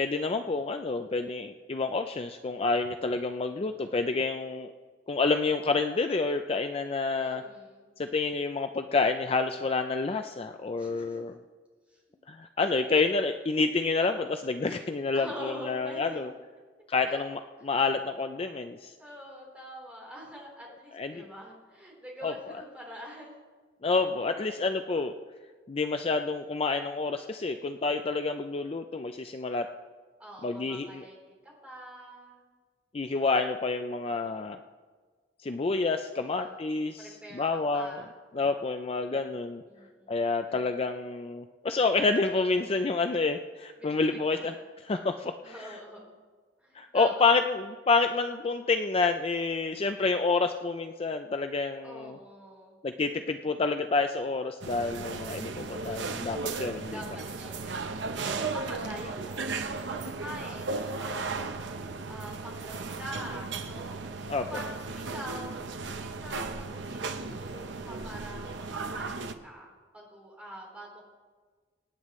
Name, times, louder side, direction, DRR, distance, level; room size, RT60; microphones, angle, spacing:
voice 1, 0.0-4.7 5.1-7.4 8.0-11.4 12.3-16.3 16.9-18.9 20.9-21.3 22.2-22.3 23.8-25.1 25.7-29.7 30.4-31.0 32.9-34.6 35.4-38.0 38.3-39.6 40.1-44.5 44.8-45.5 46.7-52.2 52.8-57.0 64.3-64.5, left 3 dB, 30° left, 7 dB, 0.4 m, -28 dB
voice 2, 7.1-7.8 10.8-11.2 11.9-12.2 15.1-16.3 17.1-17.2 19.0-23.5 30.2-32.4 34.1-34.5 36.1-36.6 37.0-37.4 37.7-38.1 39.7-40.7 43.8-44.5 45.4-46.1 46.6-47.3 51.8-52.8 56.9-64.0 64.4-65.6 65.8-71.0, equal, 5° right, -3 dB, 3.8 m, -45 dB
sound 1, 54.6-69.3, right 4 dB, 75° right, 0.8 m, -36 dB
24.5 x 9.8 x 3.1 m, 1.5 s
head